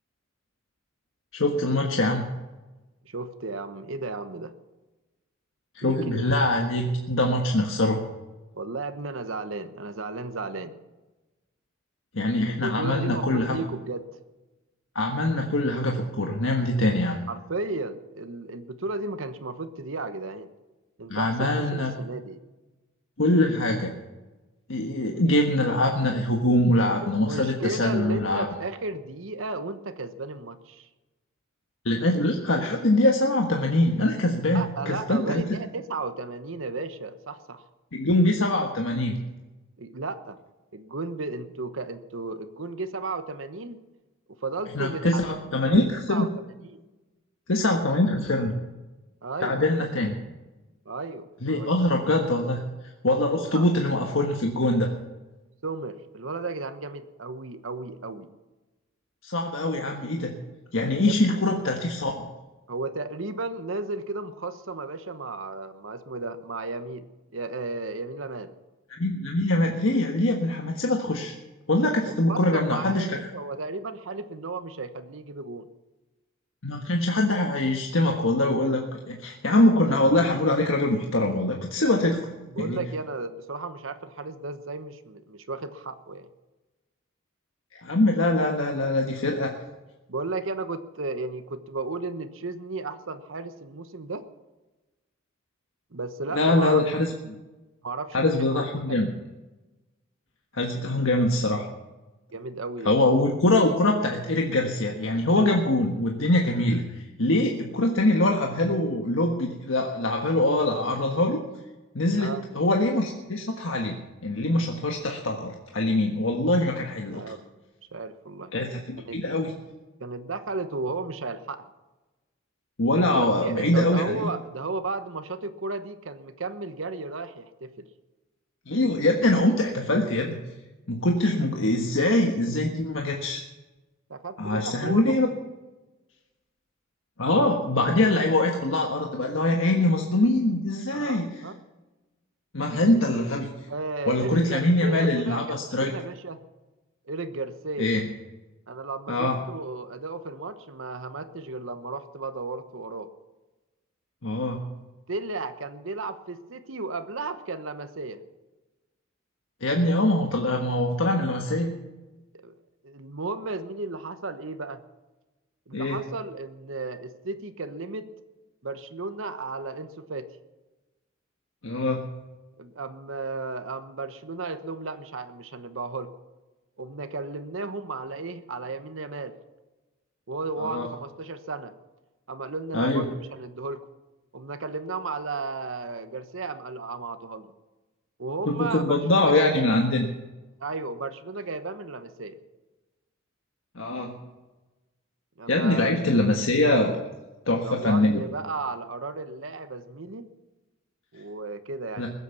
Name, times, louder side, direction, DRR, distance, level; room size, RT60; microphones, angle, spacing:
voice 1, 1.3-2.3 5.7-8.1 12.1-13.6 14.9-17.2 21.1-21.9 23.2-23.9 24.7-28.5 31.8-35.4 37.9-39.2 44.7-46.3 47.5-48.6 49.4-50.2 51.4-52.6 53.0-55.0 59.2-60.4 60.7-62.3 69.0-71.3 71.7-73.3 76.6-82.3 82.6-82.8 87.7-89.5 96.3-97.1 98.1-99.1 100.5-101.7 102.8-111.4 111.9-117.2 118.5-119.5 122.8-124.3 128.7-130.4 130.9-133.4 134.4-135.3 137.2-141.3 142.5-143.5 144.1-145.9 147.8-148.0 149.1-149.4 154.2-154.6 159.6-161.7 165.7-166.0 171.6-172.1 180.6-180.9 182.7-183.1 188.5-190.0 193.7-194.2 195.5-197.0 197.5-198.2 202.0-202.1, left 1 dB, 70° left, 1 dB, 1.5 m, -23 dB
voice 2, 3.0-4.5 5.8-6.3 8.5-10.8 12.4-14.1 17.3-20.5 21.0-22.4 27.0-30.9 34.5-37.6 39.8-40.4 40.7-43.8 44.4-45.2 45.5-45.8 46.1-46.3 46.6-46.8 49.2-49.7 50.9-51.7 53.5-53.6 55.6-58.3 61.0-61.2 62.7-67.1 67.3-68.5 72.1-75.7 82.5-86.3 90.1-94.2 95.9-96.8 97.8-98.6 98.9-99.0 102.3-103.0 112.2-112.4 117.1-117.4 117.9-118.5 119.0-119.2 120.0-121.7 123.1-127.9 134.1-135.1 140.9-141.6 143.7-146.4 147.1-147.9 148.7-153.1 155.1-158.2 162.3-162.5 162.8-164.8 165.7-168.1 168.6-170.3 172.6-176.2 176.8-179.4 180.3-181.7 182.3-183.9 184.3-187.5 188.2-189.7 190.6-192.4 195.4-195.9 197.6-200.3 201.1-202.1, right 3 dB, 70° right, 11 dB, 1.1 m, -34 dB
20.5 x 8.2 x 7.1 m, 1.1 s
head